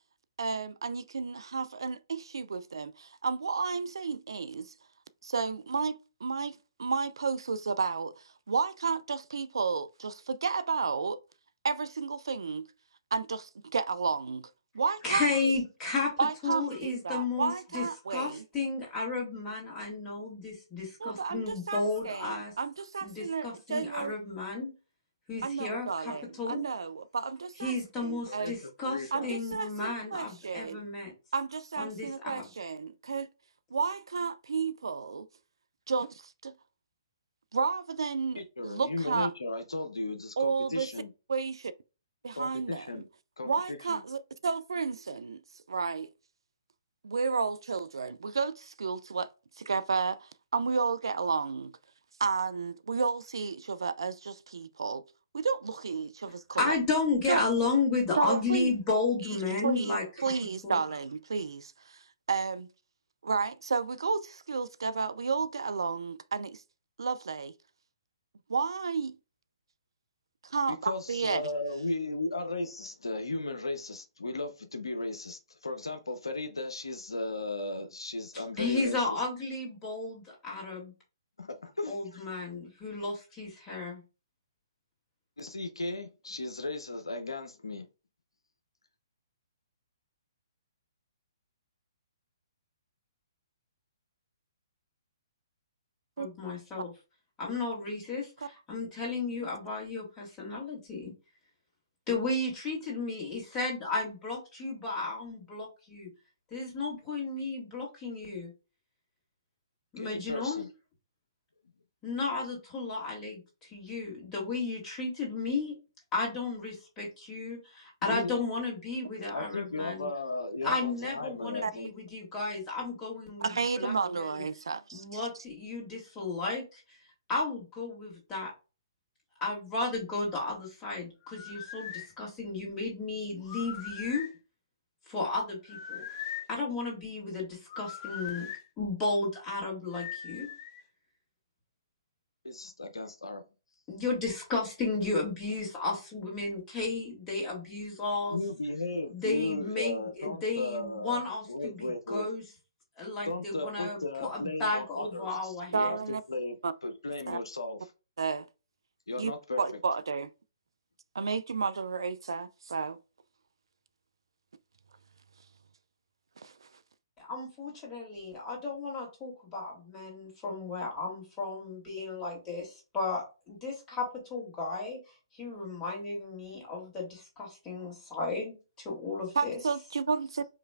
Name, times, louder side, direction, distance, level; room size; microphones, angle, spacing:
voice 1, 0.4-4.7 5.2-8.2 8.5-11.2 11.6-12.6 13.1-14.4 14.7-15.5 16.2-18.4 21.0-24.1 25.4-27.7 28.0-28.5 29.1-30.8 31.3-33.3 33.7-35.3 35.9-36.5 37.5-39.3 40.4-40.9 41.3-41.7 42.2-43.0 43.4-45.4 45.7-46.1 47.0-49.3 49.6-51.7 52.2-55.0 55.3-56.8 57.3-57.4 58.2-58.7 59.5-62.0 62.3-62.7 63.2-66.6 67.0-67.5 68.5-69.1 70.4-71.4 96.2-96.3 121.6-121.7 123.4-125.2 155.7-156.2 156.6-156.7 157.3-157.4 158.2-158.4 159.2-159.3 159.6-160.3 161.1-163.0 166.4-166.5 179.4-180.4, right 5 dB, 70° right, 0.3 m, -31 dB
voice 2, 15.0-16.1 16.4-22.5 23.0-24.7 25.3-26.6 27.6-31.1 31.8-32.5 56.6-60.0 60.6-60.8 78.6-80.9 81.9-84.0 96.2-96.9 97.4-101.1 102.1-106.1 106.5-108.5 109.9-110.7 112.0-113.4 113.7-115.8 116.1-120.1 120.6-124.4 124.9-126.8 127.3-128.5 129.4-134.3 135.1-136.0 136.5-138.5 138.8-140.5 143.9-148.4 149.1-152.4 153.0-156.0 167.2-175.0 175.3-179.6, left 3 dB, 20° left, 2.2 m, -33 dB
voice 3, 28.2-29.3 38.4-41.1 42.4-43.1 43.4-44.0 70.7-79.2 81.4-82.2 85.4-87.9 110.0-110.7 118.0-118.4 119.2-121.9 142.4-143.4 148.3-151.2 151.5-152.3 153.2-156.6 156.8-157.8 159.1-159.6, left 2 dB, 80° left, 0.7 m, -35 dB
sound 1, 131.2-132.1 133.4-134.4 135.7-136.5 137.7-138.6 139.9-140.8, left 9 dB, 35° left, 0.7 m, -40 dB
4.9 x 3.0 x 2.3 m
figure-of-eight pair, 130°, 3 cm